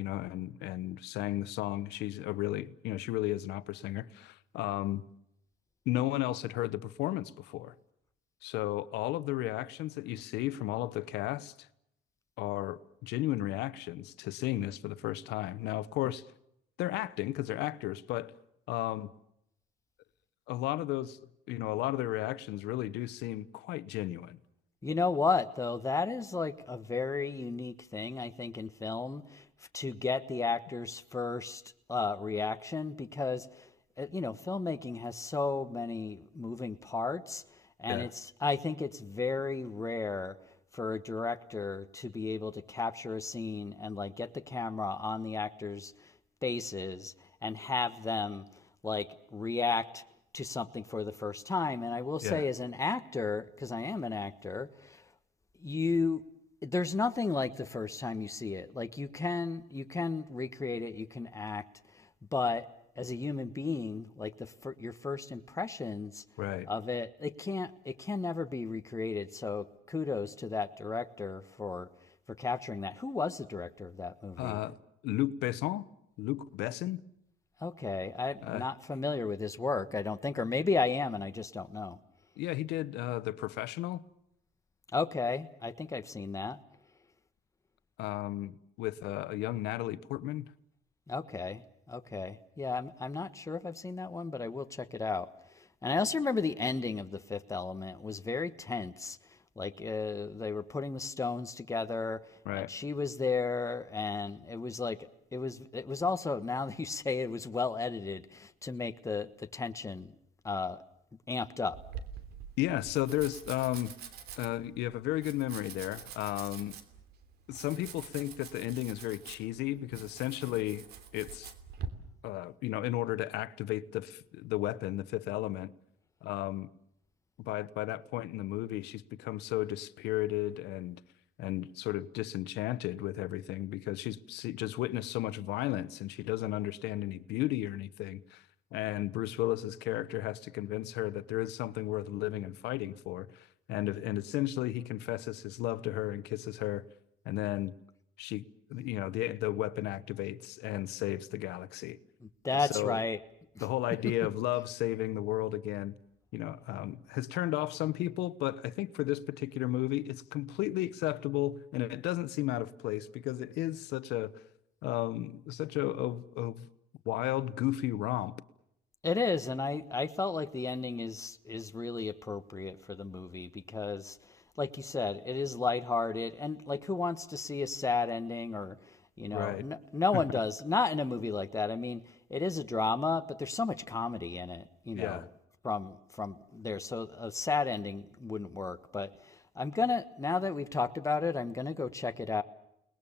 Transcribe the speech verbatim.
you know, and and sang the song. She's a really, you know, she really is an opera singer. Um, no one else had heard the performance before. So all of the reactions that you see from all of the cast are genuine reactions to seeing this for the first time. Now, of course, they're acting because they're actors, but um, a lot of those, you know, a lot of their reactions really do seem quite genuine. You know what, though? That is like a very unique thing, I think, in film, to get the actor's first uh, reaction, because, you know, filmmaking has so many moving parts, and yeah. it's, I think it's very rare for a director to be able to capture a scene and like get the camera on the actors' faces and have them like react to something for the first time. And I will say, yeah. as an actor, because I am an actor, you there's nothing like the first time you see it. Like you can you can recreate it, you can act, but as a human being, like the your first impressions right. of it, it can't it can never be recreated. So kudos to that director for for capturing that. Who was the director of that movie? Uh, Luc Besson. Luc Besson. Okay, I'm uh, not familiar with his work, I don't think, or maybe I am and I just don't know. Yeah, he did uh, The Professional. Okay, I think I've seen that. Um, with uh, a young Natalie Portman. Okay, okay. Yeah, I'm, I'm not sure if I've seen that one, but I will check it out. And I also remember the ending of The Fifth Element was very tense. Like uh, they were putting the stones together, right. and she was there, and it was like, it was it was also, now that you say it, it was well edited to make the, the tension uh, amped up. Yeah, so there's, um, uh, you have a very good memory there. Um, some people think that the ending is very cheesy because essentially it's, uh, you know, in order to activate the the weapon, the fifth element, um, by by that point in the movie, she's become so dispirited and and sort of disenchanted with everything because she's just witnessed so much violence and she doesn't understand any beauty or anything. And Bruce Willis's character has to convince her that there is something worth living and fighting for. And and essentially he confesses his love to her and kisses her, and then she, you know, the the weapon activates and saves the galaxy. That's so right. The whole idea of love saving the world again, you know, um, has turned off some people, but I think for this particular movie, it's completely acceptable, and it doesn't seem out of place because it is such a um, such a, a, a wild, goofy romp. It is, and I, I felt like the ending is is really appropriate for the movie because, like you said, it is lighthearted, and like who wants to see a sad ending or, you know, right. no, no one does. Not in a movie like that. I mean, it is a drama, but there's so much comedy in it, you know. Yeah. from from there, so a sad ending wouldn't work. But I'm gonna, now that we've talked about it, I'm gonna go check it out.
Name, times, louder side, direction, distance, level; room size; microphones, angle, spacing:
voice 1, 0.0-5.0 5.9-7.7 8.4-11.7 12.4-16.2 16.8-18.3 18.7-19.1 20.5-21.2 21.5-24.4 37.9-38.1 52.2-52.5 66.4-66.7 74.4-74.8 75.0-75.9 76.2-77.0 78.4-78.7 82.4-84.0 88.0-90.5 102.4-102.7 112.6-113.9 114.4-116.8 117.5-120.9 121.1-121.5 122.2-125.7 126.2-126.7 127.4-131.0 131.4-138.4 138.7-146.9 147.2-147.7 148.2-148.4 148.7-152.0 152.6-153.0 153.6-155.9 156.3-164.4 164.8-166.7 167.1-168.3 179.3-179.7 180.1-180.2 184.9-185.3, left 15 dB, 85° left, 1.0 m, -34 dB
voice 2, 24.8-29.4 29.7-31.6 31.9-33.7 34.0-40.3 40.7-46.1 46.4-47.1 47.4-48.4 48.8-50.0 50.3-55.0 55.6-56.2 56.6-61.6 61.9-62.1 62.3-62.6 63.0-66.2 66.7-71.9 72.4-74.6 77.6-82.0 84.9-86.6 91.1-91.6 91.9-95.3 95.5-99.2 99.6-105.1 105.3-110.1 110.4-110.8 111.3-111.8 152.4-153.2 153.5-153.6 169.0-185.2 185.6-192.4, left 4 dB, 20° left, 1.3 m, -34 dB
Domestic sounds home sounds, 111.7-121.9, right 8 dB, 70° right, 3.0 m, -46 dB
30.0 x 20.0 x 7.2 m
cardioid pair, 110°, 17 cm